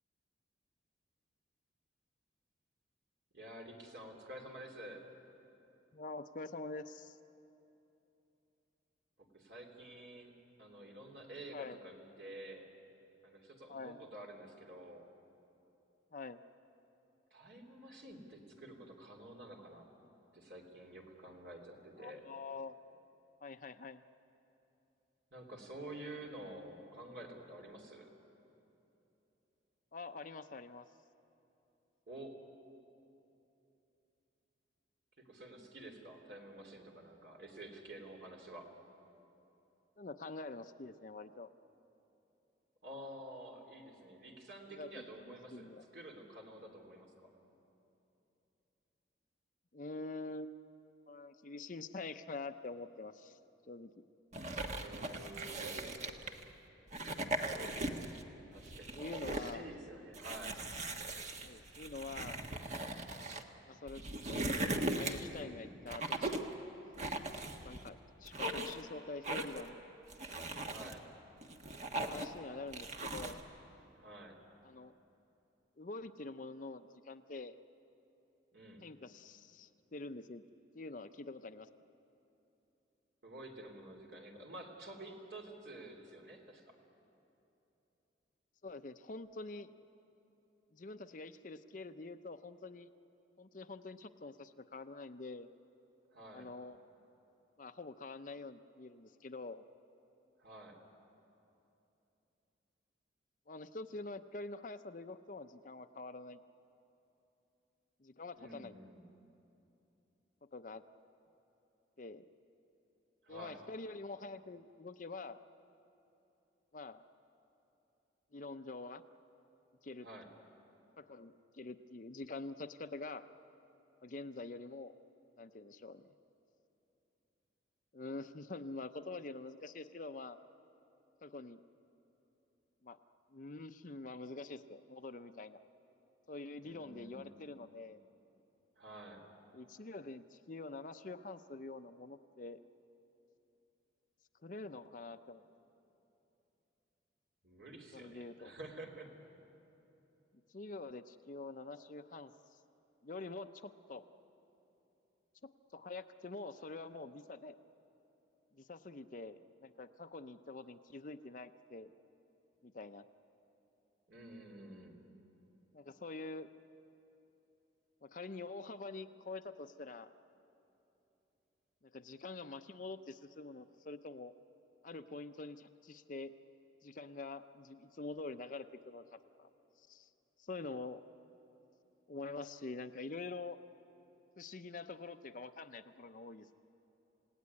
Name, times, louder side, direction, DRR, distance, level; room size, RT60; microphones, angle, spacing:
voice 1, 3.3-5.0 9.3-10.3 10.6-12.7 13.2-15.0 17.3-19.9 20.3-22.2 25.3-28.1 32.1-32.4 35.2-38.7 42.8-47.3 54.7-56.2 58.5-60.6 70.7-71.0 74.0-74.4 78.5-78.8 83.2-86.7 96.1-96.5 100.4-100.8 108.3-109.1 113.2-113.6 120.0-120.3 136.6-137.3 138.8-139.3 147.4-149.3 164.1-165.0, right 1 dB, 60° right, 1 dB, 3.3 m, -50 dB
voice 2, 5.9-7.2 11.5-11.8 13.7-14.0 16.1-16.4 22.0-22.7 23.4-24.0 29.9-30.9 40.0-41.5 44.7-45.8 49.7-50.5 51.1-53.4 53.7-53.9 59.0-59.7 61.4-62.4 63.6-66.5 67.6-69.8 71.9-73.4 74.6-74.9 75.8-77.5 78.8-80.4 80.7-81.7 88.6-89.7 90.7-92.9 93.4-95.5 96.3-96.8 97.6-99.6 103.5-106.4 108.0-108.7 110.5-110.8 112.0-112.2 113.3-115.4 116.7-117.0 118.3-119.0 119.8-120.1 121.0-123.3 124.0-124.9 125.4-126.0 127.9-130.4 131.2-131.6 132.8-133.0 133.3-135.6 136.3-138.0 139.5-142.6 144.4-145.4 147.9-148.5 150.5-152.3 153.0-154.0 155.4-157.6 158.5-161.9 162.6-163.0 165.7-166.5 168.0-170.1 171.8-174.3 174.8-176.3 176.8-179.0 179.4-179.5 179.9-180.1 180.4-181.0 182.1-183.6 184.4-186.5, left 3 dB, 45° left, 9 dB, 0.6 m, -46 dB
Balloon-stretches-vocal, 54.3-56.4 56.9-58.2 58.6-59.6 60.1-63.4 63.9-65.4 65.9-66.5 67.0-67.9 68.3-68.8 69.2-69.7 70.1-71.0 71.4-72.4 72.7-73.4, right 2 dB, 40° right, 1.3 m, -39 dB
28.5 x 17.5 x 9.6 m, 2.9 s
head